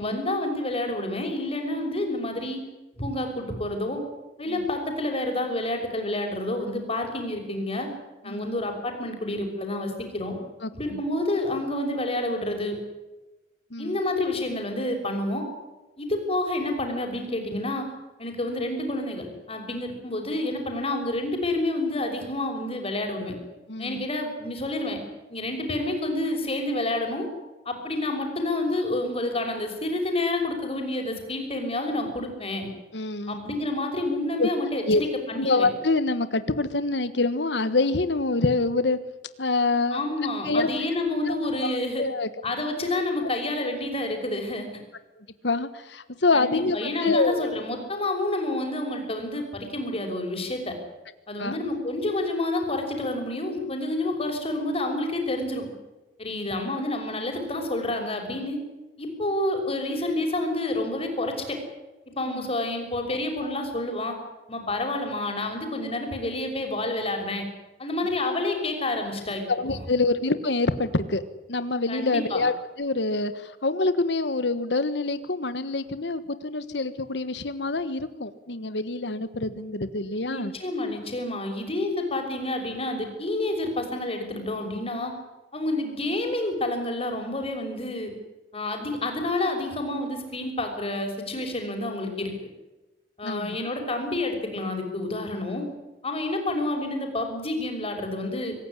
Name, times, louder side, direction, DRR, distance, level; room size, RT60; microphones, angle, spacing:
voice 1, 0.0-2.6 3.0-4.0 4.4-7.9 8.2-10.4 10.7-12.8 13.8-15.4 16.0-17.8 18.2-23.3 23.8-25.0 25.3-27.3 27.6-32.7 33.3-35.7 39.9-42.0 42.4-44.7 46.3-50.7 51.3-55.7 56.2-58.6 59.0-61.6 62.1-64.2 64.5-67.5 67.8-69.8 71.9-72.4 80.2-85.1 85.5-88.1 88.5-92.3 93.2-95.7 96.0-98.5, left 1 dB, 35° left, 3 dB, 6.1 m, -29 dB
voice 2, 10.6-11.0 13.7-14.0 23.7-24.0 32.9-33.4 34.4-34.5 34.9-35.0 35.3-39.0 39.4-40.0 40.4-40.7 41.3-41.4 41.6-42.3 45.2-47.5 51.4-51.6 56.3-56.5 62.3-62.5 69.5-71.2 71.5-80.5 93.2-93.6, left 3 dB, 70° left, 13 dB, 1.4 m, -26 dB
25.5 x 15.5 x 10.0 m, 1.1 s
head